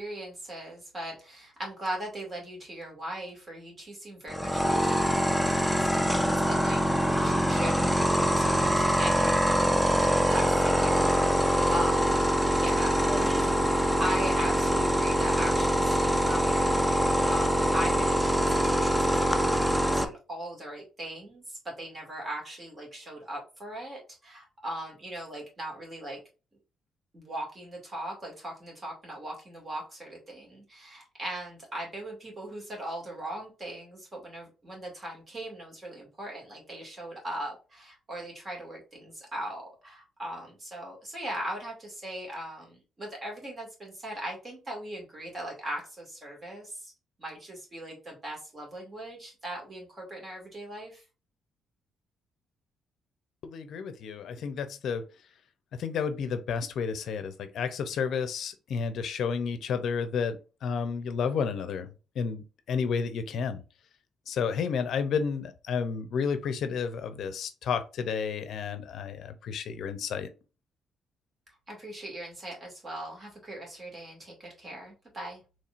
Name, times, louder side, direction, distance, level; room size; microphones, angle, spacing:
voice 1, 0.0-12.2 12.5-26.2 27.1-46.9 47.2-51.0 71.7-75.4, right 1 dB, 30° right, 2.1 m, -39 dB
sound 1, 4.3-20.0, equal, ahead, 0.5 m, -24 dB
voice 2, 53.4-55.0 55.8-61.9 62.2-63.6 64.3-70.3, left 6 dB, 70° left, 0.5 m, -31 dB
4.3 x 3.0 x 2.5 m
cardioid pair, 90°, 0 cm